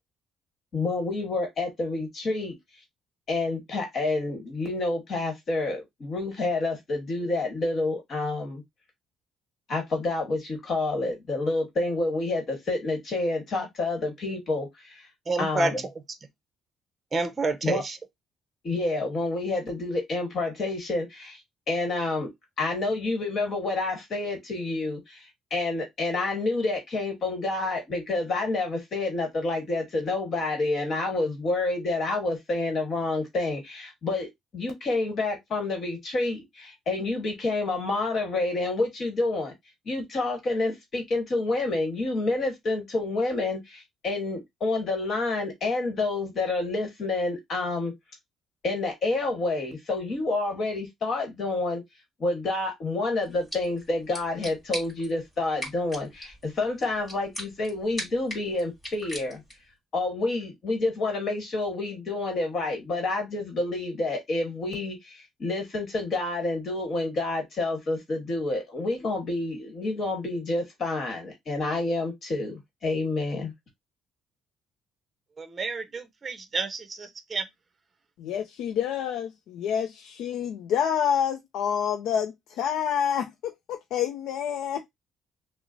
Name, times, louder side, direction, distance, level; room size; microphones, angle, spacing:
voice 1, 0.7-2.6 3.3-8.6 9.7-15.1 15.4-15.8 17.6-17.8 18.6-21.4 21.7-22.3 22.6-39.5 39.8-47.9 48.6-51.8 52.2-59.4 59.9-73.5, left 2 dB, 45° left, 1.3 m, -28 dB
voice 2, 15.3-15.7 17.1-18.0 75.4-77.4, right 3 dB, 25° right, 0.7 m, -29 dB
sound 1, 53.2-59.7, equal, 20° left, 2.6 m, -41 dB
voice 3, 78.2-84.9, left 8 dB, 80° left, 0.4 m, -28 dB
6.0 x 2.0 x 2.5 m
cardioid pair, 135°, 0 cm